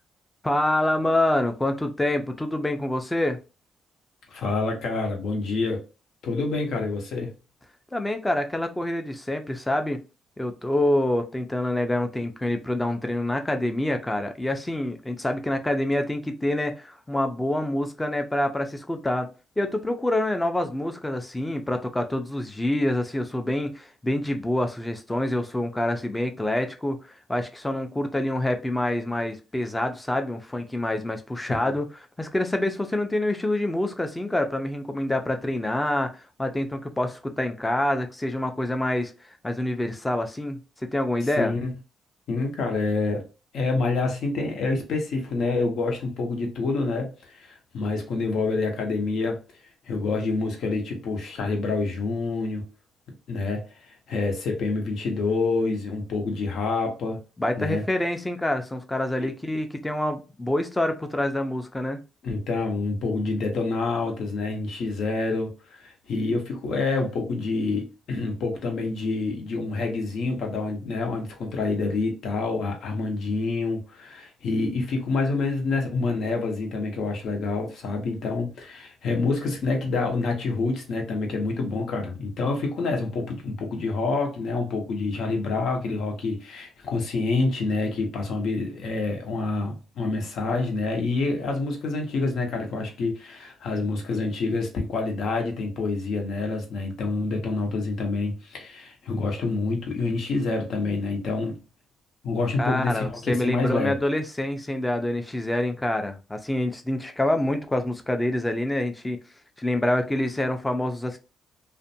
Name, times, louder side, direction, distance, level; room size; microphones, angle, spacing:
voice 1, 0.4-3.4 7.9-10.0 10.4-19.3 19.6-27.0 27.3-39.1 39.4-41.5 57.4-62.0 102.6-109.2 109.6-111.2, left 1 dB, 10° left, 0.4 m, -26 dB
voice 2, 4.3-5.8 6.2-7.3 31.5-31.8 41.4-41.7 42.3-43.2 43.5-49.4 49.8-52.6 53.3-57.2 57.6-57.8 59.2-59.3 62.2-101.6 102.2-104.0, left 3 dB, 70° left, 0.8 m, -27 dB
2.5 x 2.1 x 2.6 m
cardioid pair, 90°, 0 cm